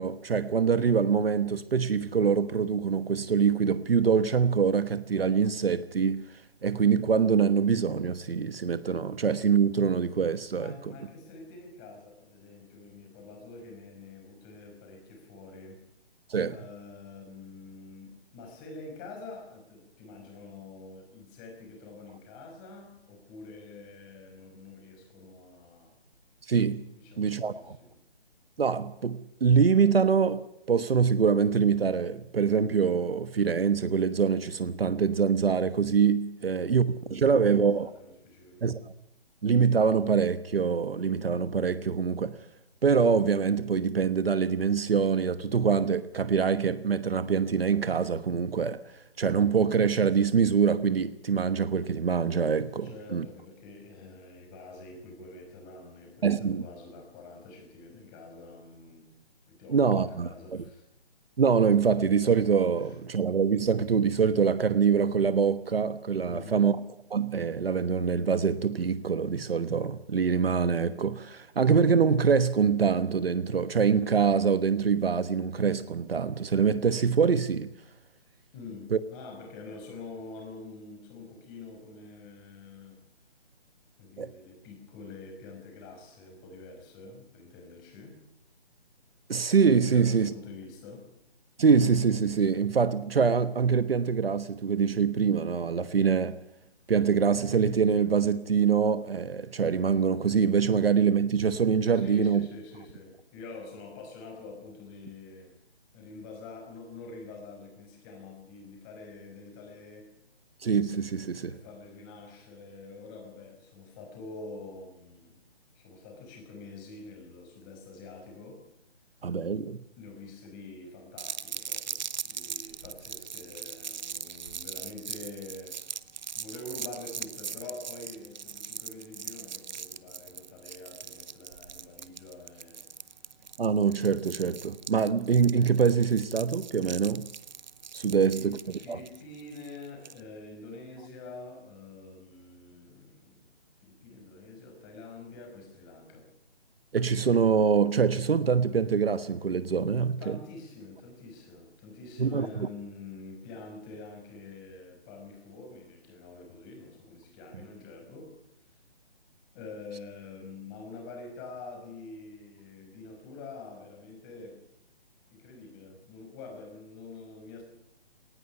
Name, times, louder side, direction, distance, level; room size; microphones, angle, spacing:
voice 1, 0.0-6.2 6.6-10.9 16.3-16.6 26.5-26.9 27.2-27.8 28.6-37.9 38.6-38.8 39.4-42.4 42.8-48.8 49.2-53.2 56.2-56.6 59.7-60.3 61.4-66.8 67.1-77.7 78.9-79.0 84.2-84.3 89.3-90.3 91.6-96.4 96.9-102.5 110.6-111.6 119.2-119.8 133.6-137.3 137.9-138.6 138.9-139.0 146.9-150.4 152.2-152.5, right 6 dB, 65° right, 1.2 m, -24 dB
voice 2, 10.5-15.8 16.5-25.9 27.0-27.9 36.4-38.7 52.8-59.1 59.5-60.8 62.8-63.0 66.3-66.8 78.5-83.0 84.0-88.2 89.9-91.1 101.9-105.6 105.9-110.1 111.5-115.4 115.7-118.7 120.0-125.8 126.4-132.9 138.1-143.5 143.8-146.3 150.2-158.4 158.7-158.8 159.5-164.6 165.3-167.7, left 3 dB, 20° left, 5.4 m, -46 dB
sound 1, 121.2-140.2, right 7 dB, 45° right, 0.8 m, -40 dB
18.5 x 16.5 x 9.8 m
figure-of-eight pair, 155°, 32 cm